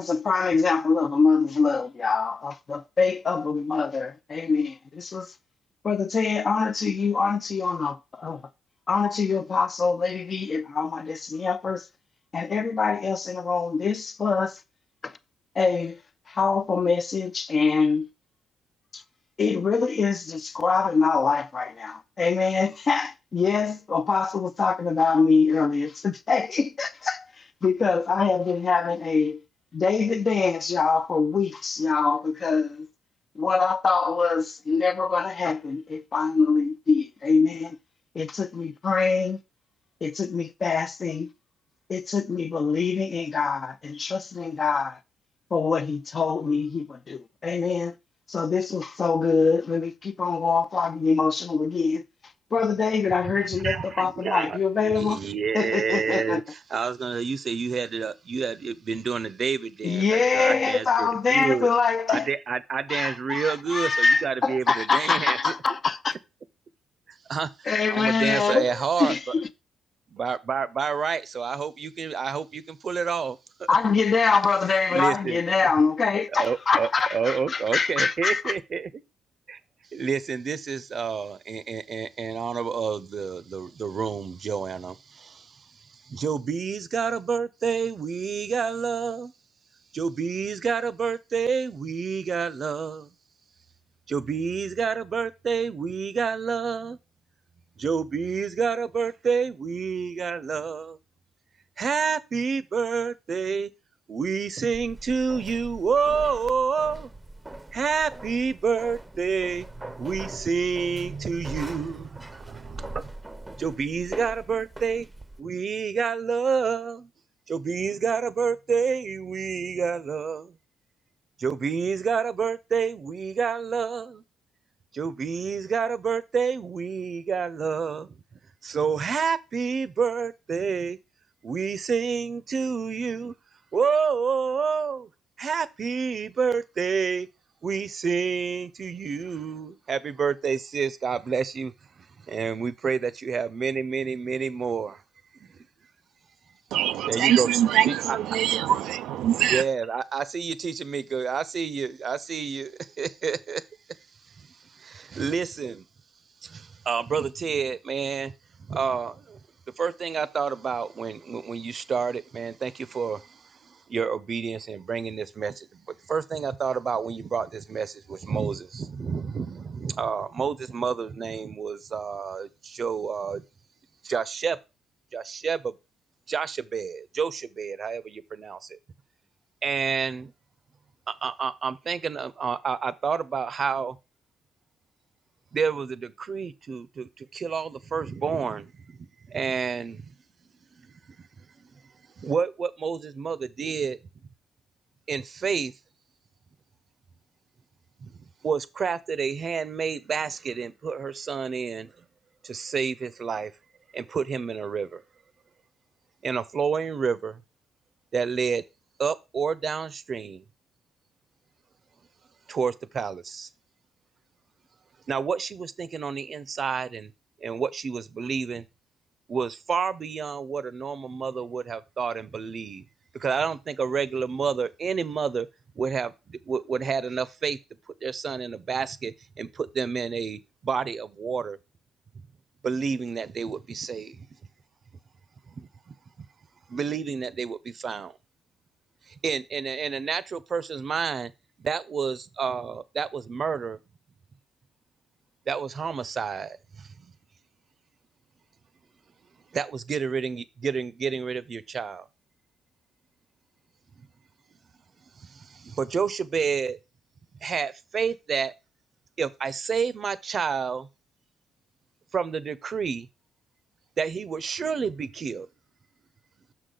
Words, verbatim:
It's a prime example of a mother's love, y'all, of the faith of a mother. Amen. This was Brother Ted. Honor to you, honor to you on the uh, honor to you, Apostle Lady V, and all my destiny helpers, and everybody else in the room. This was a powerful message, and it really is describing my life right now. Amen. Yes, Apostle was talking about me earlier today because I have been having a David dance, y'all, for weeks, y'all, because what I thought was never going to happen, it finally did. Amen. It took me praying. It took me fasting. It took me believing in God and trusting in God for what he told me he would do. Amen. So this was so good. Let me keep on going before I get emotional again. Brother David, I heard you lift up off the night. You available? Yes. I was gonna. You said you had to, you had been doing the David dance. Yes, I, I was dancing good. like I, I, I danced real good, so you got to be able to dance. I'm a dancer at heart, but by, by by right. So I hope you can. I hope you can pull it off. I can get down, Brother David. Listen. I can get down. Okay. oh, oh, oh, okay. Listen, this is uh, in, in, in honor of the, the, the room, Joanna. Joe B's got a birthday, we got love. Joe B's got a birthday, we got love. Joe B's got a birthday, we got love. Joe B's got a birthday, we got love. Happy birthday, we sing to you, oh. Happy birthday, we sing to you. Joe B's got a birthday, we got love. Joe B's got a birthday, we got love. Joe B's got a birthday, we got love. Joe B's got a birthday, we got love. So happy birthday, we sing to you. Whoa, happy birthday, we sing to you. Happy birthday, sis. God bless you. And we pray that you have many, many, many more. There you go. Yeah, I, I see you teaching me good. I see you. I see you. Listen, uh, Brother Ted, man, uh, the first thing I thought about when, when you started, man, thank you for your obedience in bringing this message. But the first thing I thought about when you brought this message was Moses. Uh, Moses' mother's name was uh, Jo, uh, Josheb, Josheb, Jochebed, Jochebed, however you pronounce it. And I, I, I'm thinking, of, uh, I, I thought about how there was a decree to, to, to kill all the firstborn. And what what Moses' mother did in faith was crafted a handmade basket and put her son in to save his life and put him in a river, in a flowing river that led up or downstream towards the palace. Now, what she was thinking on the inside and, and what she was believing was far beyond what a normal mother would have thought and believed. Because I don't think a regular mother, any mother, would have would, would had enough faith to put their son in a basket and put them in a body of water, believing that they would be saved, believing that they would be found. In in a, in a natural person's mind, that was uh, that was murder. That was homicide. That was getting rid of, getting getting rid of your child. But Jochebed had faith that if I save my child from the decree, that he would surely be killed.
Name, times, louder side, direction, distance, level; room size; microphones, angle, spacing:
voice 1, 0.0-5.3 5.8-8.4 8.9-11.9 12.3-14.6 15.0-15.2 15.5-16.0 16.3-18.1 18.9-19.0 19.4-29.4 29.7-32.9 33.4-37.8 38.1-39.4 40.0-41.3 41.9-45.0 45.5-47.9 48.3-52.0 52.5-55.2 55.5-56.4 59.8-62.3 62.9-66.2 67.7-69.5 73.7-78.5, left 5 dB, 40° left, 0.6 m, -24 dB
voice 2, 53.6-54.6 54.8-61.7 62.1-65.5 67.3-69.1 70.1-73.7 74.9-75.4 76.3-78.9 79.5-79.6 79.9-85.7 85.9-89.3 89.9-93.1 94.1-97.0 97.8-101.0 101.8-103.7 104.1-107.1 107.7-113.1 113.6-115.1 115.4-117.1 117.5-120.5 121.4-124.2 124.9-128.1 128.6-131.0 131.4-133.3 133.7-135.1 135.4-137.3 137.6-141.7 142.3-145.0 145.3-145.5 147.1-147.5 147.8-147.9 149.5-153.6 154.3-155.8 156.4-158.3 158.7-159.4 159.8-173.4 174.0-174.6 175.1-175.8 176.3-178.8 179.6-180.3 181.2-184.0 185.5-189.0 189.3-190.1 191.2-191.3 192.2-194.0 195.1-195.7 198.0-198.1 198.4-201.9 202.4-203.5 203.9-205.0 206.2-207.4 208.1-208.6 209.0-210.4 212.5-213.5 215.1-217.1 217.4-218.6 219.3-222.8 223.1-225.5 225.8-227.6 228.0-231.6 232.6-234.3 235.6-236.0 236.7-238.1 239.1-241.3 241.6-243.8 245.5-246.9 249.5-252.0 255.2-256.8 257.4-258.5 259.2-260.9 262.1-263.1 264.0-265.5, right 6 dB, 45° right, 0.6 m, -29 dB
sound 1, 104.7-115.4, right 1 dB, 10° right, 0.7 m, -41 dB
voice 3, 146.7-149.6, right 11 dB, 85° right, 0.3 m, -23 dB
6.5 x 6.1 x 3.9 m
cardioid pair, 90°, 0 cm